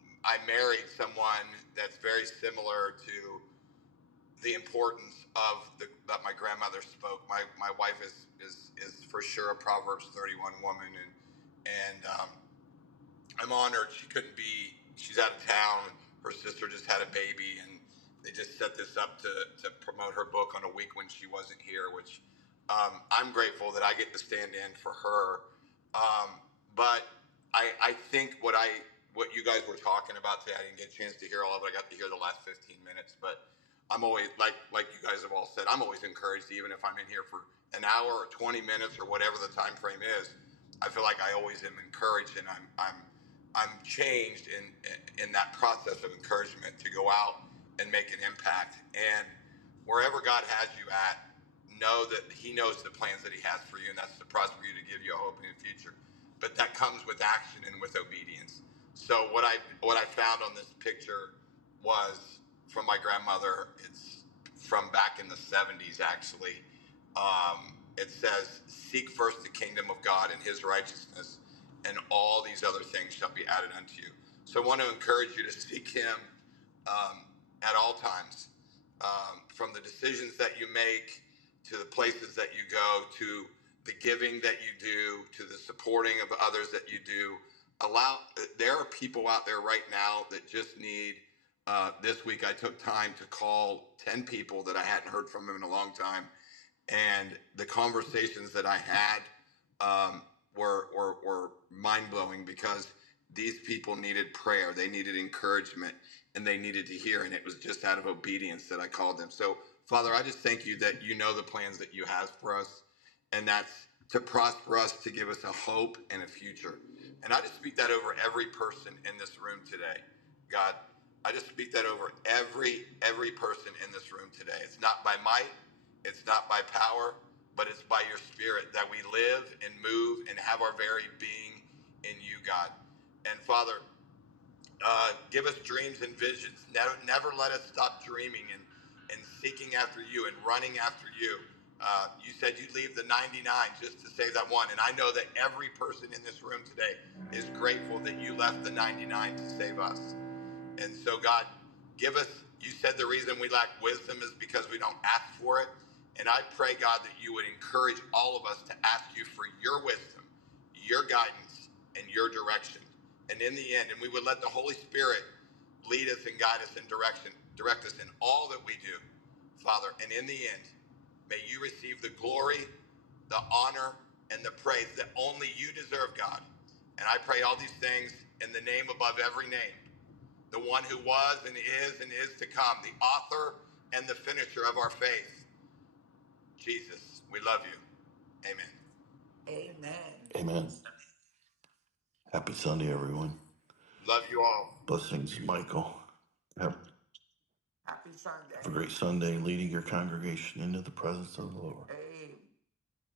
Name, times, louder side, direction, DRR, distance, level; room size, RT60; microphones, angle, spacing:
voice 1, 0.0-3.4 4.4-11.1 11.4-12.4 13.0-15.9 16.2-17.8 18.2-22.2 22.7-25.4 25.9-26.4 26.7-27.0 27.5-28.8 29.1-33.4 33.9-37.4 37.7-40.3 40.7-51.2 51.7-55.9 56.2-61.3 61.8-62.4 62.7-66.6 67.1-76.3 76.8-77.2 77.6-78.5 79.0-81.2 81.6-83.5 83.9-87.4 87.8-91.1 91.7-96.6 96.9-99.2 99.8-100.2 100.5-102.9 103.3-109.5 109.9-112.8 113.3-120.0 120.5-120.7 121.2-125.5 126.0-127.1 127.5-131.6 132.0-132.7 133.2-133.8 134.6-138.7 139.1-141.4 141.8-147.0 147.3-155.7 155.9-160.2 160.7-162.8 163.3-165.2 165.8-170.6 171.3-172.7 173.3-173.9 174.3-176.6 176.9-180.2 180.5-183.5 183.9-185.4 186.6-187.8 188.4-188.7 194.1-194.7, left 8 dB, 70° left, 13 dB, 0.4 m, -33 dB
sound 1, 135.0-141.5, right 1 dB, 85° left, 2.6 m, -62 dB
Bowed string instrument, 146.8-152.3, right 4 dB, 25° left, 0.7 m, -43 dB
voice 2, 189.5-190.4 197.9-198.8 201.9-202.5, right 5 dB, 80° right, 10 dB, 0.7 m, -44 dB
voice 3, 190.3-190.8 192.3-193.4 194.9-195.9 196.6-196.7 198.6-201.9, right 3 dB, 35° right, 12 dB, 0.5 m, -34 dB
12.5 x 9.2 x 2.5 m, 0.62 s
head